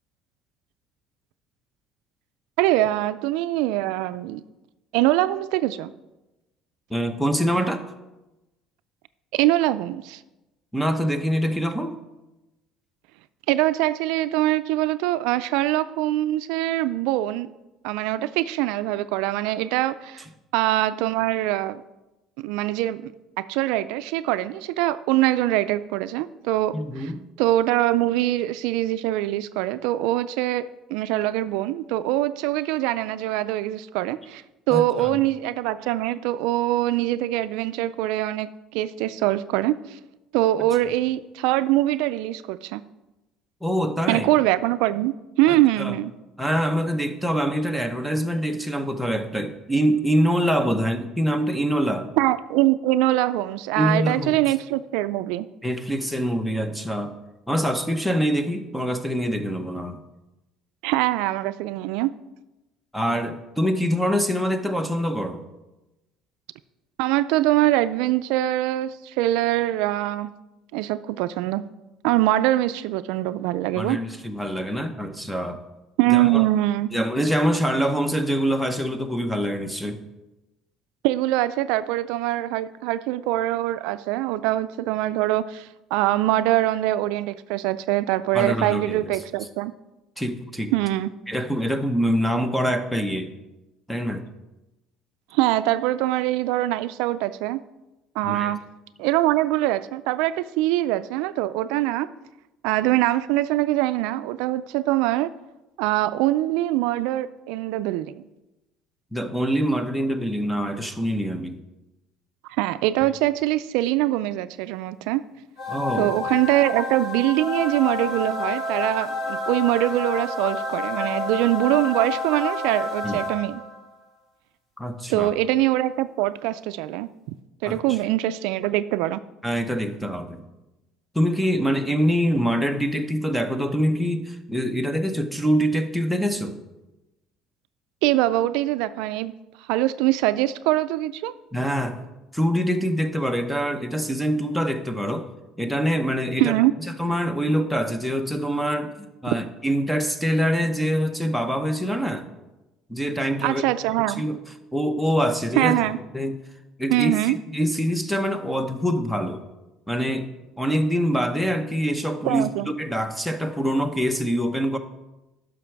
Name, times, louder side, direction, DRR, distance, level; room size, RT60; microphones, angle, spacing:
voice 1, 2.6-4.4 4.9-5.9 9.3-10.2 13.5-17.5 17.8-20.2 20.5-21.8 22.4-23.1 23.5-27.1 27.4-34.4 34.7-40.0 40.3-42.8 44.1-46.1 52.2-55.5 60.8-62.1 67.0-70.3 70.7-71.6 72.0-74.0 76.0-76.9 81.0-89.7 90.7-91.1 95.3-97.6 98.2-98.6 99.0-102.1 102.6-105.3 105.8-108.2 112.5-115.2 116.0-123.6 125.1-127.1 127.6-129.2 138.0-139.3 139.7-141.3 146.4-146.7 153.4-154.2 155.6-156.0 156.9-157.4 162.2-162.7, right 15 dB, 85° right, 14 dB, 0.3 m, -23 dB
voice 2, 6.9-7.8 10.7-12.0 26.7-27.2 34.7-35.1 43.6-44.3 45.5-45.9 46.4-52.1 53.8-54.3 55.6-57.1 57.5-60.0 62.9-65.4 73.8-75.6 76.1-76.4 76.9-80.0 88.3-89.2 90.2-90.7 91.3-93.3 93.9-94.2 98.2-98.5 109.1-111.6 115.7-116.1 123.0-123.2 124.8-125.3 127.6-127.8 129.4-130.4 131.1-136.6 141.5-142.0 142.3-145.3 145.6-152.3 152.9-153.6 154.2-154.4 154.7-155.8 156.1-156.4 156.8-159.4 159.9-160.3 160.6-164.8, equal, ahead, 8 dB, 0.8 m, -25 dB
sound 1, 115.6-123.8, left 2 dB, 40° left, 3.5 m, -29 dB
11.0 x 6.3 x 4.6 m, 1.0 s
cardioid pair, 125°, 0 cm